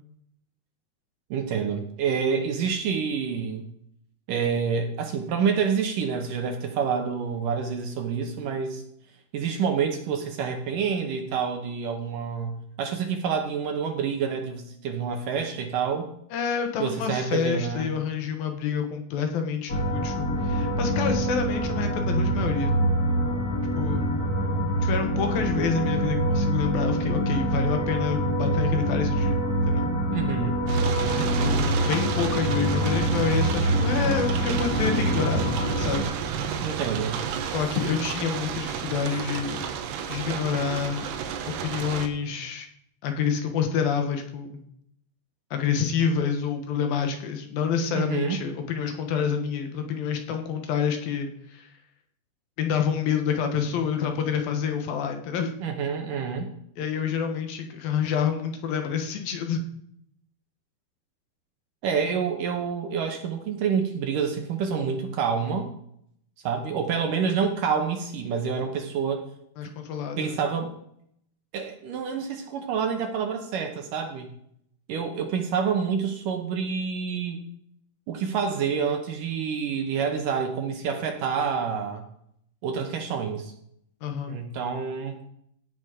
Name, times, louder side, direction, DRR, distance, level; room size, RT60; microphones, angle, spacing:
voice 1, 1.3-3.7 4.3-8.8 9.3-16.1 16.8-17.9 30.1-30.6 36.6-37.2 47.9-48.4 55.6-56.5 61.8-65.7 66.4-69.3 70.2-70.7 71.5-74.3 74.9-77.4 78.1-82.0 82.6-83.5 84.3-85.2, right 6 dB, 70° right, 5 dB, 2.4 m, -28 dB
voice 2, 16.3-22.8 23.8-24.1 24.8-29.4 29.7-29.9 31.3-36.2 37.5-39.6 40.1-41.1 41.6-42.7 43.0-44.6 45.5-51.7 52.6-55.5 56.8-59.6 69.6-70.4 84.0-84.4, left 7 dB, 70° left, 5 dB, 2.9 m, -28 dB
sound 1, 19.7-36.0, right 1 dB, 25° left, 2.4 m, -25 dB
sound 2, 30.7-42.1, right 8 dB, 90° right, 3.1 m, -31 dB
16.5 x 8.3 x 5.1 m, 0.72 s
omnidirectional pair, 4.6 m